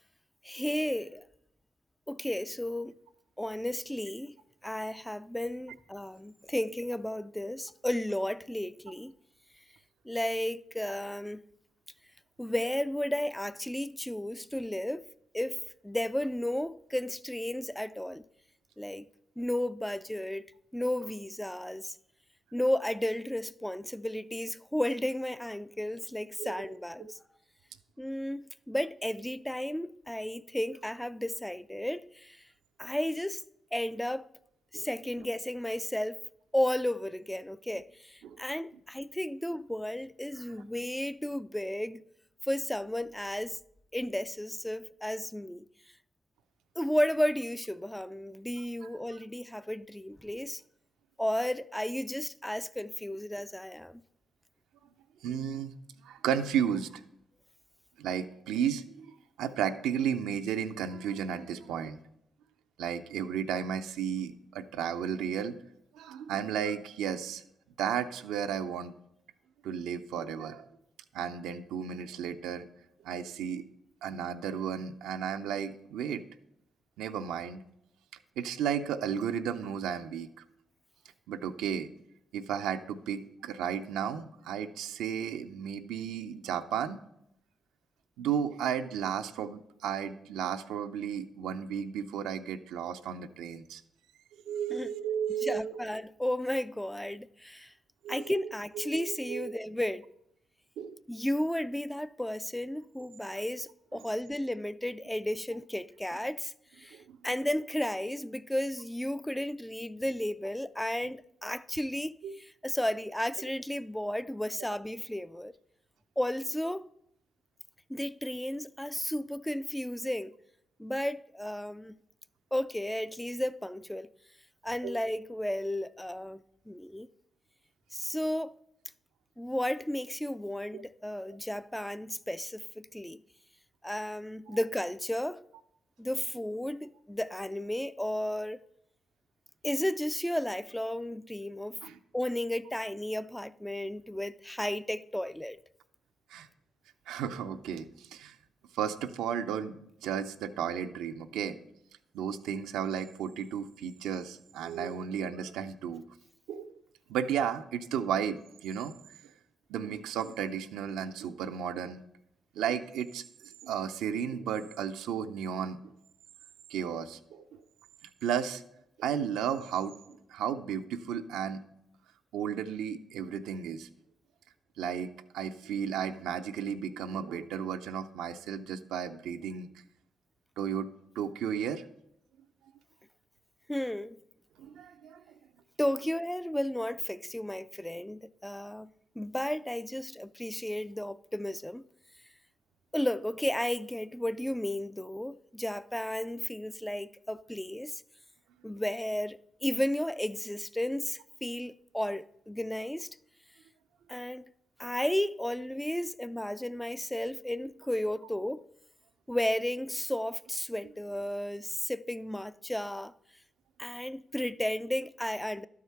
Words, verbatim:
Hey, okay, so honestly, I have been um, thinking about this a lot lately. Like, um, where would I actually choose to live if there were no constraints at all? Like, no budget, no visas, no adult responsibilities holding my ankles like sandbags. Mm, but every time I think I have decided, I just end up second guessing myself all over again, okay? And I think the world is way too big for someone as indecisive as me. What about you, Shubham? Do you already have a dream place? Or are you just as confused as I am? Hmm, confused. Like, please, I practically major in confusion at this point. Like, every time I see a travel reel, I'm like, yes, that's where I want to live forever. And then two minutes later, I see another one, and I'm like, wait, never mind. It's like a algorithm knows I'm weak. But okay, if I had to pick right now, I'd say maybe Japan. Though I'd last prob- I'd last probably one week before I get lost on the trains. Japan. Oh my god. I can actually see you there. Wait, you would be that person who buys all the limited edition Kit Kats and then cries because you couldn't read the label and actually, uh, sorry, accidentally bought wasabi flavor. Also, the trains are super confusing, but um, okay, at least they're punctual. Unlike, well, uh, me. So, what makes you want uh, Japan specifically? Um, the culture, the food, the anime, or is it just your lifelong dream of owning a tiny apartment with high tech toilet? Okay. First of all, don't judge the toilet dream, okay? Those things have like forty-two features and I only understand two. But yeah, it's the vibe, you know? The mix of traditional and super modern. Like it's uh, serene but also neon chaos. Plus, I love how how beautiful and orderly everything is. Like I feel I'd magically become a better version of myself just by breathing Toyo- Tokyo air. Hmm. Tokyo Air will not fix you, my friend. Uh, but I just appreciate the optimism. Look, okay, I get what you mean though. Japan feels like a place where even your existence feel organized, and I always imagine myself in Kyoto wearing soft sweaters, sipping matcha, and pretending I understand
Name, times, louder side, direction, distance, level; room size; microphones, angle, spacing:
voice 1, 0.4-1.2 2.1-2.9 3.4-4.3 4.6-9.1 10.0-11.4 12.4-15.0 15.3-18.2 18.8-19.1 19.4-20.4 20.7-22.0 22.5-27.2 28.0-32.4 32.8-33.4 33.7-34.3 34.7-36.2 36.5-42.1 42.4-43.6 43.9-45.6 46.8-50.6 51.2-54.0 94.7-94.9 95.4-97.7 98.1-100.1 101.1-107.0 107.2-115.5 116.2-116.9 117.9-120.3 120.8-121.9 122.5-124.1 124.6-127.1 127.9-128.5 129.4-133.2 133.8-135.4 136.0-138.6 139.6-141.8 142.1-145.6 183.7-184.2 185.8-188.9 189.2-191.8 192.9-198.0 198.6-203.2 204.1-204.4 204.8-208.6 209.3-213.1 213.8-215.7, left 1 dB, 5° left, 0.4 m, -33 dB
voice 2, 55.2-55.7 56.0-56.9 58.0-62.0 62.8-65.6 65.9-67.4 67.8-68.9 69.6-70.7 71.1-72.7 73.0-73.6 74.0-76.4 77.0-77.6 78.4-80.3 81.3-81.9 82.3-87.0 88.2-93.8 94.5-95.8 98.0-98.2 98.8-99.5 100.8-101.0 106.9-107.2 112.2-112.3 124.8-125.0 130.7-130.8 134.5-134.6 141.8-142.0 146.3-146.5 147.1-148.4 148.7-151.6 152.1-156.0 156.5-156.7 157.1-158.9 159.7-162.0 162.5-165.8 166.7-167.5 168.2-168.6 169.0-171.6 172.3-173.9 174.8-179.7 180.6-180.9 181.2-181.8 184.6-185.2, right 8 dB, 80° right, 0.5 m, -34 dB
12.0 x 4.8 x 5.6 m
hypercardioid pair, 50°, 0 cm